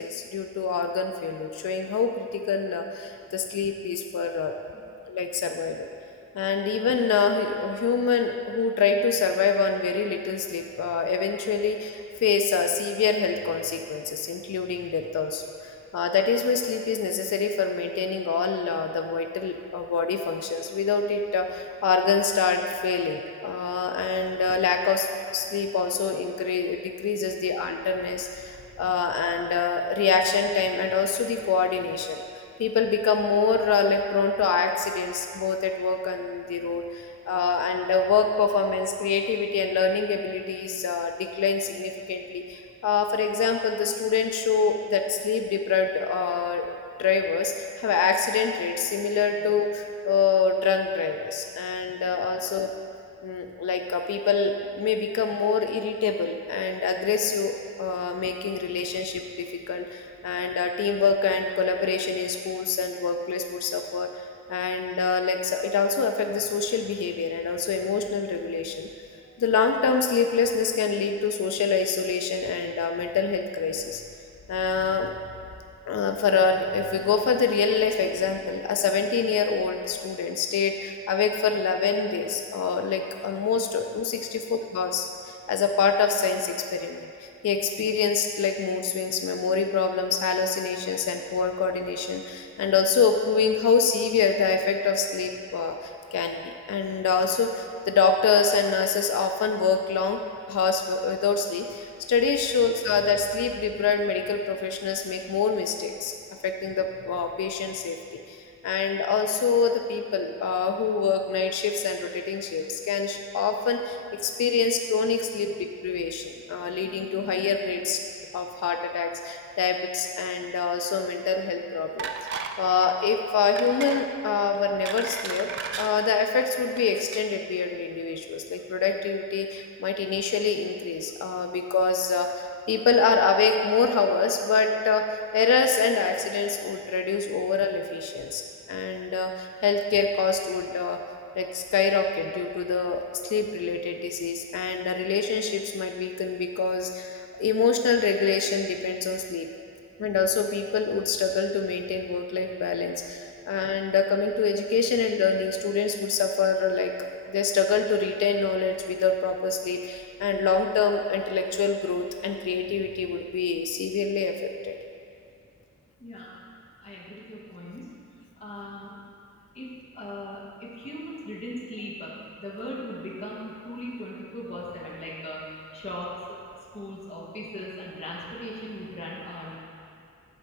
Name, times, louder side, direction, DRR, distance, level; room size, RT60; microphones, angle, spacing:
voice 1, 0.0-4.5 5.1-5.9 6.3-32.2 32.6-46.7 47.0-52.7 53.2-64.1 64.5-68.9 69.4-74.0 74.5-75.1 75.9-100.2 100.5-106.1 106.4-108.4 108.6-115.5 115.8-118.0 118.3-122.1 122.6-125.5 125.8-138.4 138.7-141.0 141.4-149.5 150.0-164.8, left 5 dB, 80° left, 6 dB, 0.3 m, -25 dB
sound 1, 122.0-122.6 122.8-123.0 123.6-124.0 124.5-125.9 126.6-126.8 127.1-127.2, right 6 dB, 50° right, 0.3 m, -34 dB
voice 2, 166.0-166.4 166.8-167.9 168.4-169.0 169.5-176.4 176.7-179.6, left 1 dB, 30° left, -4 dB, 0.9 m, -38 dB
8.0 x 3.4 x 4.3 m, 2.5 s
head